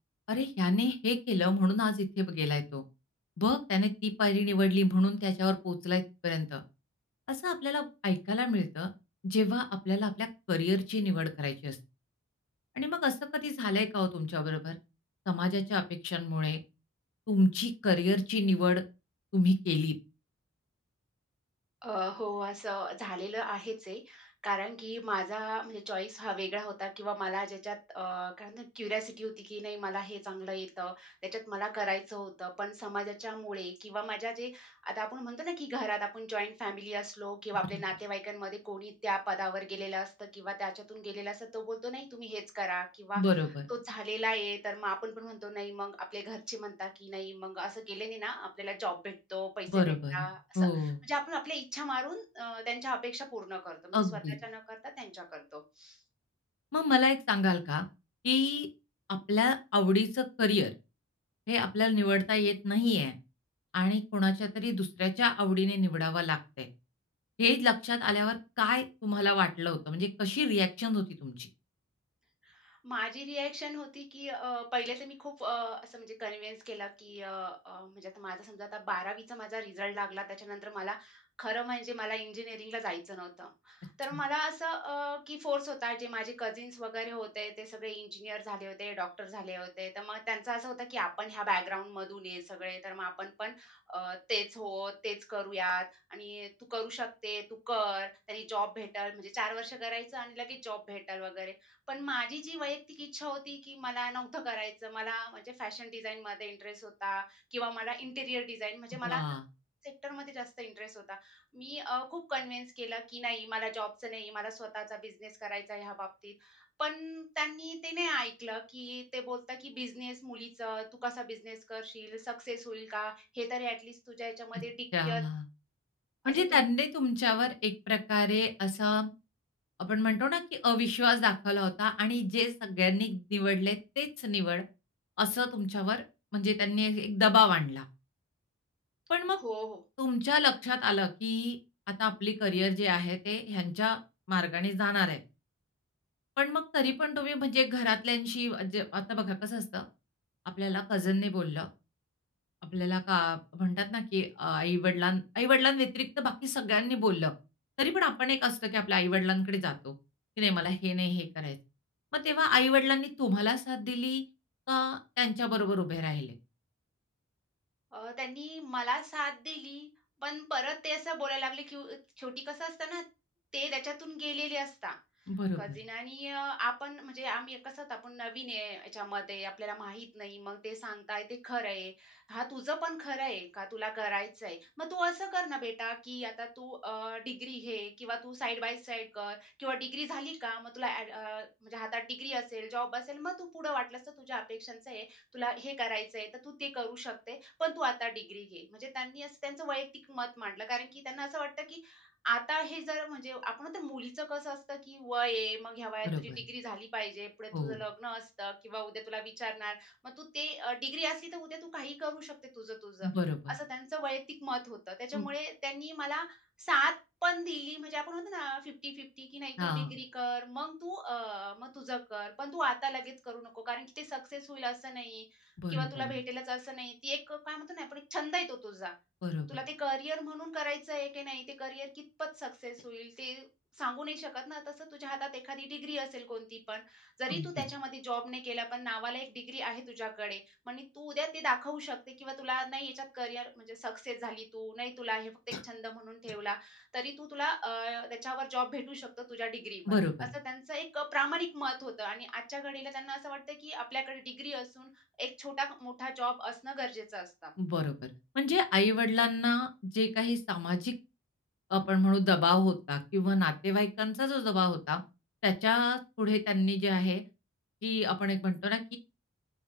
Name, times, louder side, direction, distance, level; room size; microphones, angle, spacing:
voice 1, 0.3-2.8 3.4-6.6 7.3-8.9 9.2-11.8 12.8-14.8 15.3-16.6 17.3-18.8 19.3-20.0 43.2-43.7 49.7-50.3 50.6-51.0 53.9-54.4 56.7-57.8 58.2-58.7 59.1-60.7 61.5-63.1 63.7-66.7 67.4-71.5 109.0-109.4 124.5-124.6 124.9-125.4 126.2-129.1 129.8-134.6 135.2-136.0 136.3-137.9 139.1-139.4 140.0-141.6 141.9-144.0 144.3-145.2 146.4-149.8 150.6-151.7 152.7-157.3 157.8-159.9 160.4-161.6 162.1-164.2 164.7-166.3 175.3-175.8 206.0-206.4 207.5-207.8 213.0-213.5 215.1-215.3 219.6-219.9 225.6-226.1 229.2-229.5 237.3-237.5 249.9-250.3 257.6-258.1 258.3-260.9 261.7-265.0 265.4-267.2 267.8-269.0, left 4 dB, 75° left, 0.4 m, -29 dB
voice 2, 21.8-43.3 43.7-54.6 55.0-56.0 72.5-95.8 96.1-109.2 109.8-124.7 125.0-125.2 126.2-126.6 139.4-139.8 167.9-169.9 170.2-173.0 173.5-175.0 175.6-194.0 194.3-213.1 213.5-216.9 217.2-228.9 229.5-233.5 233.8-240.4 240.7-245.3 245.6-250.0 250.4-254.9 255.2-257.5, right 1 dB, 5° right, 0.6 m, -38 dB
3.4 x 3.2 x 2.2 m
head